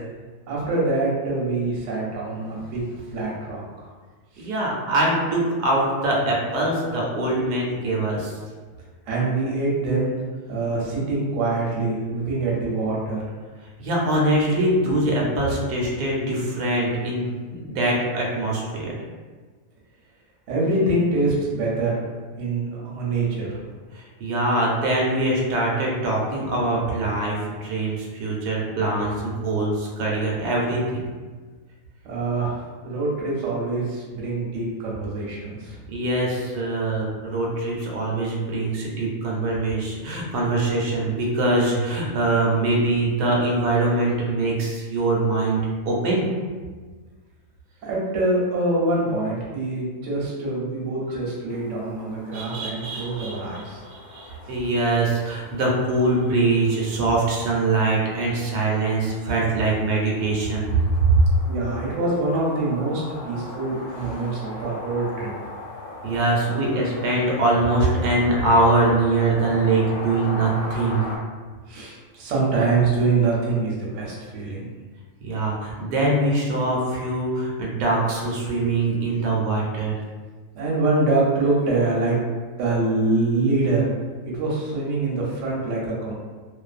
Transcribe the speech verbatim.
After that, uh, we sat on a big flat rock. Yeah, I took out the apples the old man gave us. And we ate them uh, sitting quietly, looking at the water. Yeah, honestly, those apples tasted different in that atmosphere. Everything tastes better in uh, nature. Yeah, then we started talking about life, dreams, future plans, goals, career, everything. Uh, Road trips always bring deep conversations. Yes, uh, road trips always brings deep conversation, conversation because uh, maybe the environment makes your mind open. At uh, uh, one point, we just uh, we both just lay down on the grass and closed our eyes. Yes, the cool breeze, soft sunlight, and silence felt like meditation. Yeah, it was one of the most peaceful moments of the whole trip. Yes, we spent almost an hour near the lake doing nothing. Sometimes doing nothing is the best feeling. Yeah, then we saw a few ducks swimming in the water. And one duck looked uh, like the leader. It was swimming in the front like a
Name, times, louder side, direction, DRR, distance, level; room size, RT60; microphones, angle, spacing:
voice 1, 0.5-2.8 3.1-3.6 4.4-4.5 9.1-10.1 10.5-13.2 20.5-22.0 22.4-23.6 32.0-35.8 47.8-53.8 61.5-65.3 71.7-74.7 80.5-82.1 82.6-83.8 84.3-86.1, right 2 dB, 60° right, -5 dB, 0.9 m, -24 dB
voice 2, 4.4-8.3 13.8-18.9 23.9-31.0 35.9-46.3 52.3-53.4 53.9-60.7 61.0-61.1 64.0-64.2 66.0-71.0 75.2-80.0, right 2 dB, 85° right, -2 dB, 1.2 m, -23 dB
sound 1, 51.5-71.2, left 2 dB, 65° left, 0.8 m, -40 dB
2.6 x 2.2 x 2.4 m, 1.4 s
omnidirectional pair, 1.7 m